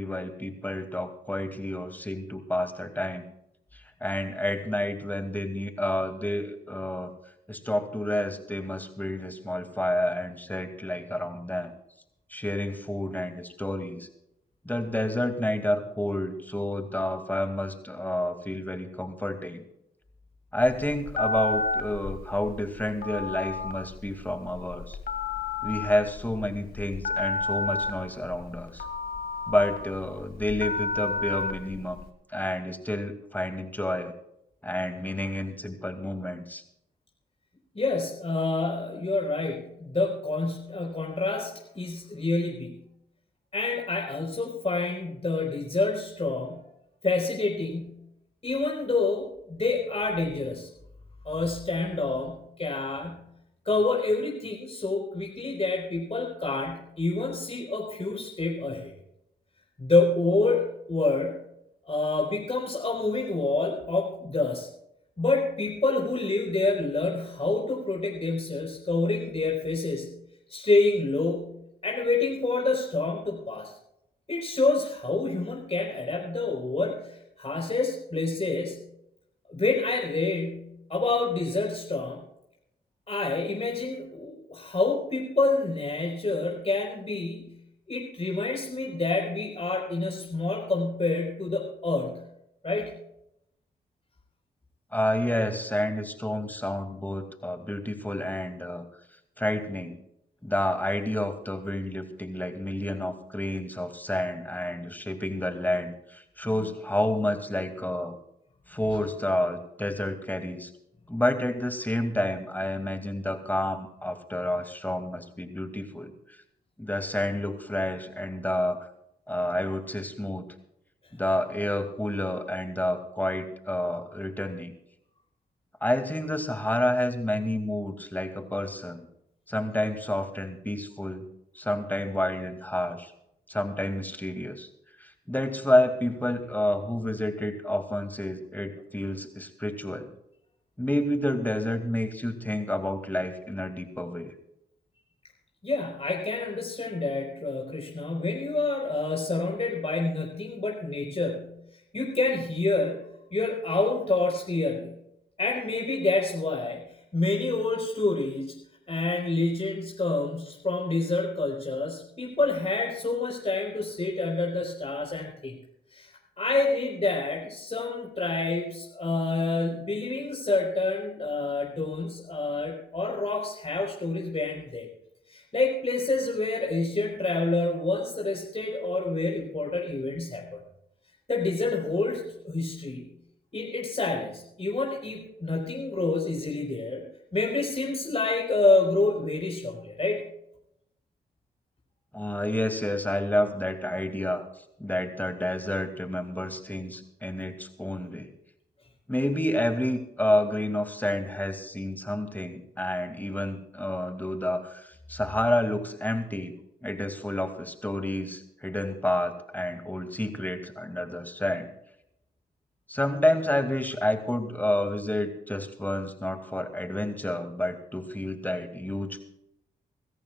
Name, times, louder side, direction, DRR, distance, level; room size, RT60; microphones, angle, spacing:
voice 1, 0.0-3.2 3.7-7.1 7.5-11.7 12.3-14.1 14.6-19.6 20.5-25.0 25.6-28.8 29.5-32.0 32.3-34.1 34.6-36.6 94.9-98.8 99.4-100.0 100.4-108.1 108.7-110.7 111.1-116.4 116.8-118.8 119.3-120.4 121.1-124.7 125.8-129.0 129.5-131.2 131.5-133.1 133.5-134.7 135.0-140.1 140.8-144.3 192.1-194.4 194.8-198.3 199.1-206.5 206.8-211.7 212.9-219.2, left 1 dB, 10° left, 7 dB, 2.5 m, -29 dB
Telephone, 20.6-32.0, left 3 dB, 55° left, 2.2 m, -31 dB
voice 2, 37.7-42.9 43.5-46.6 47.0-48.0 48.4-50.7 51.2-53.3 53.6-58.9 59.8-61.4 61.9-64.7 65.2-70.2 70.5-73.7 74.3-78.9 79.5-82.2 83.1-87.6 87.9-92.2 92.6-93.0 145.6-151.6 151.9-153.0 153.3-154.9 155.4-158.6 158.9-165.5 165.9-174.9 175.3-180.6 181.3-183.1 183.5-187.0 187.3-190.2, left 3 dB, 35° left, -1 dB, 4.6 m, -28 dB
26.5 x 14.0 x 2.5 m, 0.79 s
supercardioid pair, 45°, 18 cm